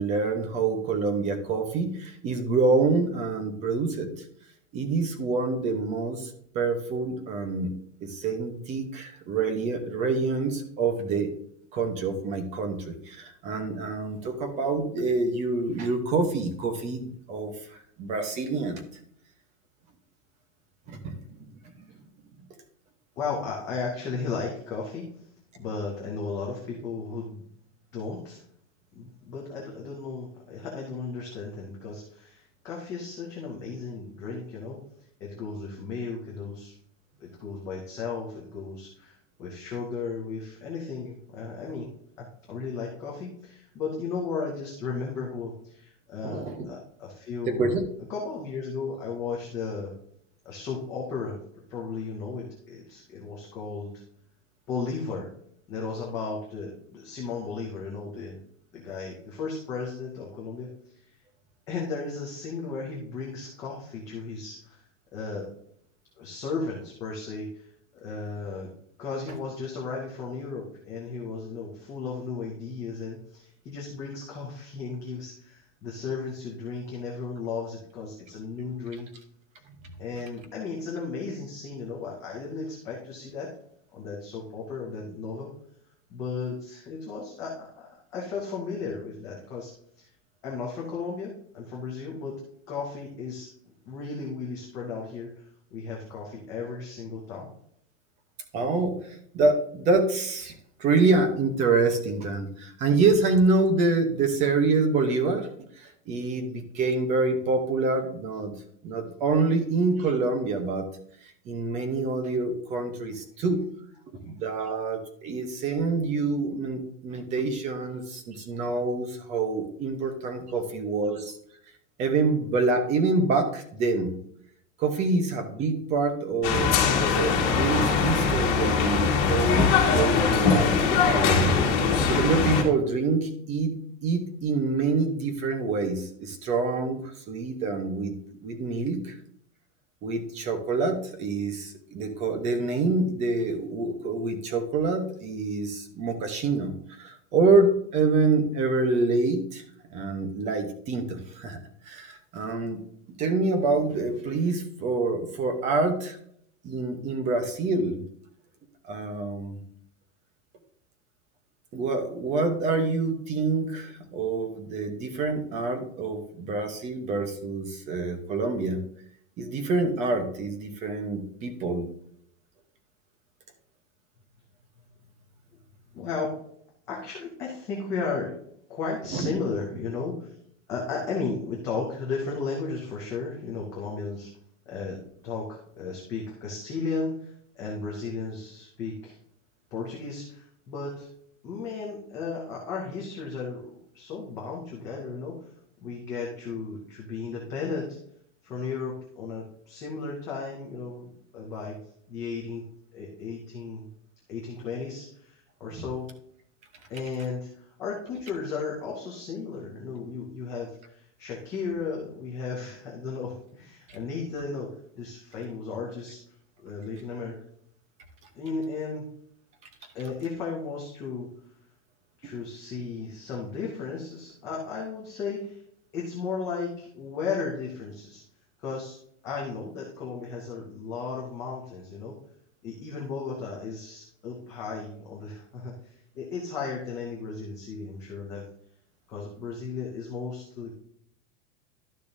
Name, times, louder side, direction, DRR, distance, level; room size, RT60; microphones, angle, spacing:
voice 1, 0.0-4.1 4.7-7.7 8.1-11.3 11.7-18.8 20.9-21.2 46.2-46.7 47.6-47.8 79.8-79.9 98.5-99.0 99.3-105.5 105.8-108.5 108.8-110.8 111.5-113.6 114.3-121.4 122.0-124.1 124.8-126.7 127.1-131.6 132.0-137.0 137.3-138.1 138.4-139.2 140.0-149.6 149.9-151.6 151.9-152.8 153.2-156.2 156.6-158.0 158.8-159.6 161.7-168.8 169.4-171.9 179.1-179.3 205.8-205.9, right 3 dB, 20° right, 8 dB, 0.9 m, -26 dB
voice 2, 23.2-25.3 25.6-27.4 27.9-28.4 28.9-34.8 35.2-36.7 37.2-39.1 39.4-41.9 42.2-47.7 48.1-49.9 50.5-51.4 51.7-54.0 54.7-55.3 55.7-58.4 58.7-60.7 61.7-64.8 65.1-65.5 66.2-67.6 67.9-68.7 69.0-79.1 80.0-83.5 83.9-85.5 86.1-89.7 90.0-90.1 90.4-92.4 92.7-95.3 95.7-97.5 175.9-176.4 176.9-178.4 178.7-180.3 180.7-184.3 184.7-189.2 189.7-191.1 191.4-195.4 195.8-198.0 198.4-201.8 202.1-202.6 202.9-203.9 204.3-206.1 206.9-214.7 215.0-216.2 216.6-217.4 218.3-219.1 219.9-221.3 222.2-225.6 225.9-228.2 228.6-229.0 229.2-232.2 232.6-238.4 239.1-240.8, left 4 dB, 10° left, -3 dB, 0.4 m, -35 dB
sound 1, 126.4-132.6, left 5 dB, 30° left, 1.9 m, -22 dB
12.0 x 6.5 x 2.7 m, 0.66 s
supercardioid pair, 170°, 37 cm